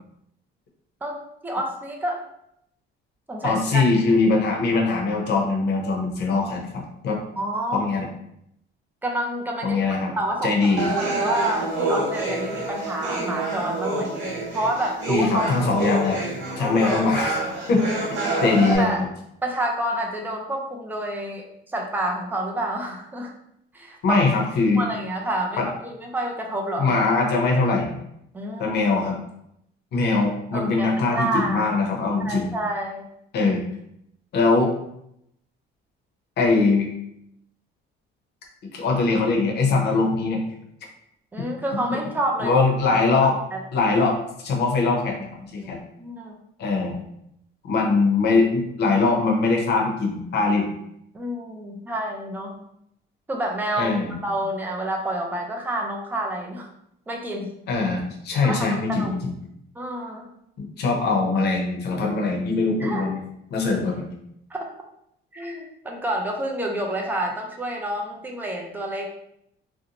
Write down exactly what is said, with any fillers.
เออที่ออสซี่ก็สงสัยเหมือนกันออสซี่คือมีปัญหามีปัญหาแมวจรมันแมวจรมันเฟรอลกันครับก็อ๋อเพราะงี้แหละกำลังกำลังจะเพราะงี้แหละครับถามว่าสใจดีงสัยเลยว่าที่ออสเตรเลียนี่มีปัญหาหมาจรบ้างไหมเพราะว่าแบบรู้ว่าเขามีครับทั้งสองอย่างเลยทั้งแมวทั้งหมาใจดีแต่ครับประชากรอาจจะโดนควบคุมโดยสัตว์ป่าของเขาหรือเปล่า พวไม่กครับคืออะไรอย่างเงี้ยค่ะไม่ค่อยไม่ค่อยกระทบหรอกหมาอาจจะไม่เท่าไหร่อืแต่แมวมครับแมวเออมันเป็นนักฆ่าแมวมันล่าที่เก่งมากนะครับเอาจใช่ริงใช่ๆเออแล้วไอออสเตรเลียเขาเรียกอย่างเงี้ยไอสัตว์นรกนี้เนี่ยอืมคือเขาไม่ชอบเลยว่าหลายรอบหลายรอบเฉพาะเฟรอลแคทครับไม่ใช่แคทอืมเออมันไม่หลายรอบมันไม่ได้ฆ่าไปกินฆ่าเล่นอืมใช่เนาะคือแบบแมวเออเราเนี่ยเวลาปล่อยออกไปก็ฆ่านกฆ่าอะไรเนาะไม่กินเออใช่ก็สใช่ไม่นุกสนุกกินไม่กินอืมชอบเอาแมลงสารพัดแมลงที่ไม่รู้เป็นอะไรมาเสิร์ฟแบบ วันก่อนก็เพิ่งหยกๆเลยค่ะต้องช่วยน้องจิ้งเหลนตัวเล็ก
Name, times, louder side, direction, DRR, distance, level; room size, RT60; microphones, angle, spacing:
voice 1, 1.0-2.2 3.3-3.9 7.4-7.9 9.0-15.8 16.6-17.1 18.8-19.0 19.4-23.3 23.7-24.2 24.6-26.9 28.3-28.7 30.5-31.7 32.2-33.1 41.3-42.5 42.9-43.6 46.0-46.3 51.1-52.6 53.3-53.9 54.2-56.7 57.1-57.5 58.4-59.2 59.8-60.3 62.8-63.1 64.5-64.7 65.3-69.1, right 1 dB, 10° right, 1 dB, 0.4 m, -29 dB
voice 2, 3.4-7.2 7.7-8.1 9.6-10.1 10.4-10.9 15.1-16.2 16.6-17.4 17.7-17.8 18.1-19.0 24.0-24.9 25.6-25.7 26.8-27.9 28.6-29.2 29.9-32.5 33.3-33.6 34.3-34.7 36.4-36.9 38.6-40.4 41.7-41.8 42.4-43.4 43.7-45.8 46.6-47.0 47.6-50.7 53.8-54.2 57.7-59.3 60.6-63.2 63.5-64.1, left 3 dB, 55° left, 1 dB, 0.6 m, -22 dB
sound 1, 10.8-18.8, right 2 dB, 70° right, 1.1 m, -27 dB
2.5 x 2.1 x 2.8 m, 0.77 s
cardioid pair, 135°, 20 cm